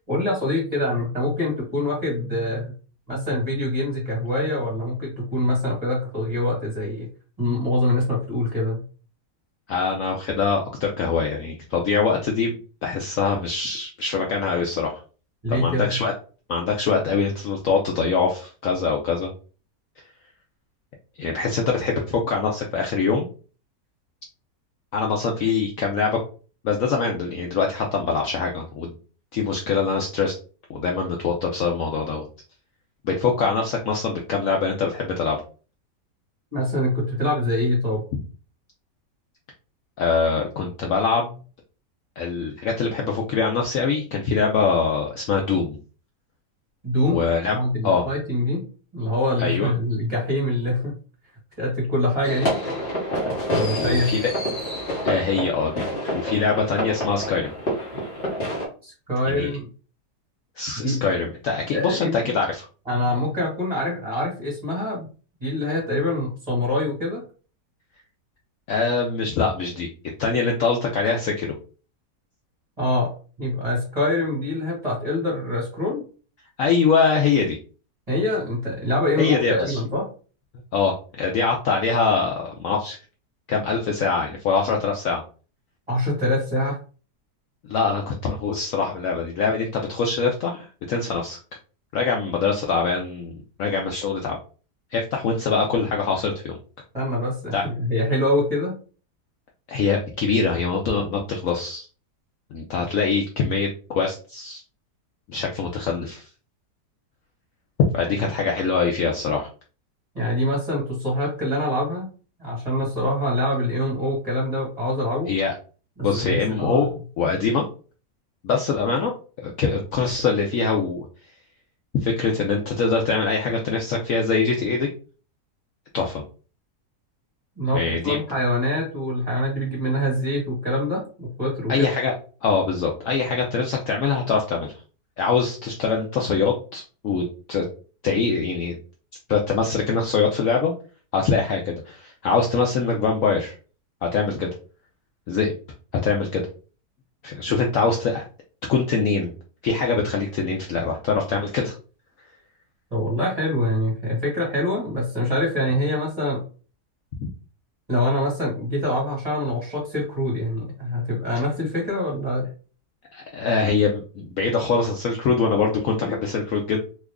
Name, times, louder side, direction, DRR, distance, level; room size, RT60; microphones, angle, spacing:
voice 1, 0.1-2.7 3.1-7.1 7.4-8.8 15.4-16.0 36.5-38.0 46.8-47.2 47.5-48.6 48.9-50.9 51.6-52.6 53.5-54.1 58.8-59.7 60.8-61.0 61.7-62.3 62.9-65.1 65.4-67.2 72.8-73.1 73.4-76.0 78.1-80.1 85.9-86.8 96.9-98.8 110.1-112.1 112.4-115.3 116.0-116.8 127.6-131.9 152.9-156.4 157.9-162.5, left 1 dB, 25° right, -3 dB, 1.5 m, -24 dB
voice 2, 9.7-15.0 15.5-16.1 16.5-19.3 21.2-23.3 24.9-26.2 26.6-28.9 29.3-30.3 30.7-32.2 33.0-35.4 40.0-41.4 42.2-45.8 47.1-47.5 47.8-48.0 49.4-49.7 53.8-54.3 55.0-55.8 56.1-57.5 59.2-59.5 60.6-62.7 68.7-69.9 70.2-71.5 76.6-77.6 79.2-79.8 80.7-83.0 83.5-85.2 87.7-91.4 91.9-93.3 93.6-94.4 94.9-96.6 97.5-97.6 99.7-101.9 102.5-104.6 105.3-106.3 107.9-109.5 115.3-115.5 116.0-116.9 117.2-117.6 118.4-119.2 119.4-121.1 122.0-124.9 125.9-126.2 127.7-128.2 131.7-132.1 132.4-134.7 135.2-137.6 138.0-138.8 139.3-140.7 141.1-143.5 144.1-144.5 145.3-145.5 146.0-146.5 147.2-148.2 148.7-149.3 149.6-151.7 163.1-166.8, left 5 dB, 70° left, 1 dB, 0.8 m, -23 dB
sound 1, 52.2-58.7, equal, 40° left, 0.9 m, -28 dB
3.0 x 2.4 x 3.5 m, 0.37 s
omnidirectional pair, 1.8 m